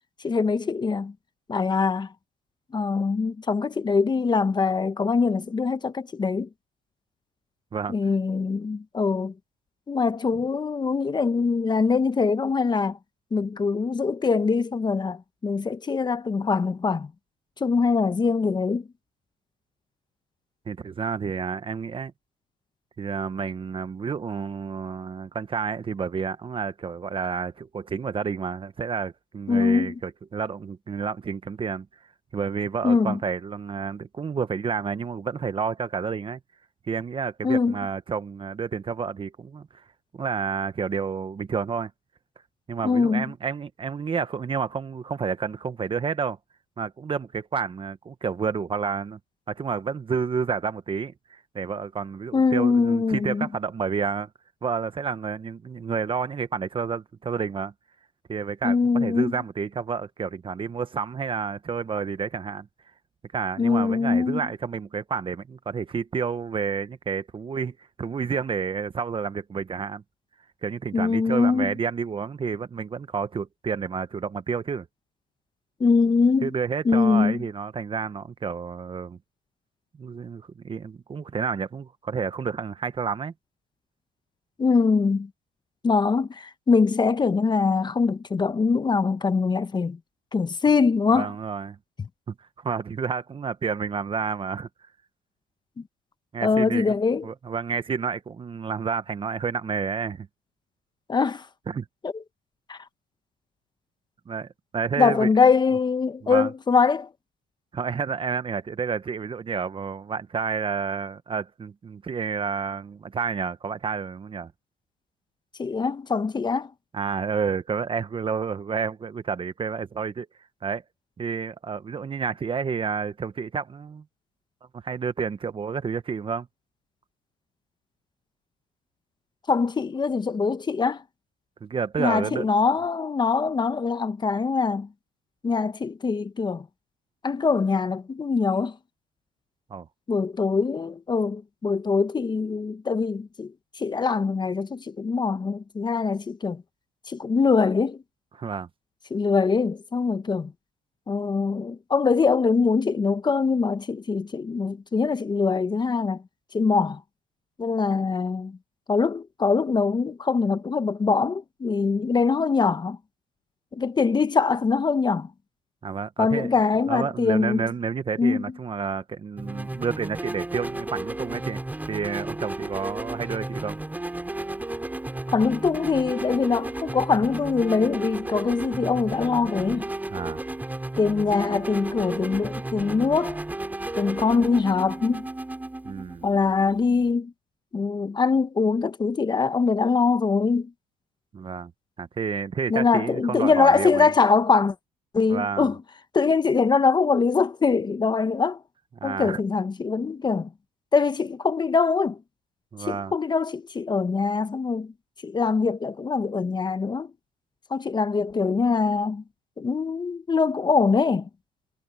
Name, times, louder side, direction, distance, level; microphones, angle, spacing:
voice 1, 0.2-1.1 1.5-2.1 2.7-6.5 7.9-9.3 9.9-13.0 13.3-17.1 17.6-18.9 29.5-29.9 32.8-33.2 37.4-37.8 42.8-43.2 52.3-53.5 58.6-59.4 63.6-64.4 70.9-71.7 75.8-76.5 76.8-77.4 84.6-85.3 85.8-90.0 90.3-91.3 92.0-92.1 95.8-95.9 96.4-97.3 101.1-101.5 102.0-102.2 102.7-102.8 105.0-107.1 115.6-116.7 129.5-131.0 132.0-134.9 135.4-136.7 137.2-138.8 140.1-146.6 147.1-148.0 149.1-150.5 151.1-156.2 156.5-157.0 157.6-158.6 158.9-163.0 163.7-165.3 166.2-167.7 168.2-168.4 175.3-179.9 181.0-183.4 184.0-185.3 186.2-187.3 187.7-190.7 192.7-194.7 195.1-195.8 196.1-198.6 199.0-200.5 200.9-202.2 202.8-204.9 205.2-207.1 207.7-209.2 209.6-211.3, left 4 dB, 25° left, 1.0 m, -23 dB
voice 2, 20.7-22.1 23.0-31.9 32.3-36.4 36.8-39.8 40.1-41.9 42.7-46.4 46.8-49.2 49.5-54.3 54.6-57.7 58.3-62.7 63.3-70.0 70.6-74.9 76.4-79.2 80.0-83.3 91.1-91.8 92.3-94.7 96.3-97.0 97.2-100.3 101.7-101.9 104.3-105.3 106.2-106.5 107.7-114.5 116.9-120.3 120.6-120.8 121.2-124.0 124.7-126.5 131.6-132.5 139.7-139.9 148.3-148.7 165.8-166.5 166.9-171.6 171.9-173.8 180.1-180.4 185.8-186.3 191.3-191.7 192.0-194.1 195.3-195.7 199.0-199.4 202.7-203.1, right 6 dB, 30° right, 1.1 m, -30 dB
sound 1, 169.4-187.1, right 2 dB, 10° right, 3.8 m, -33 dB
cardioid pair, 110°, 17 cm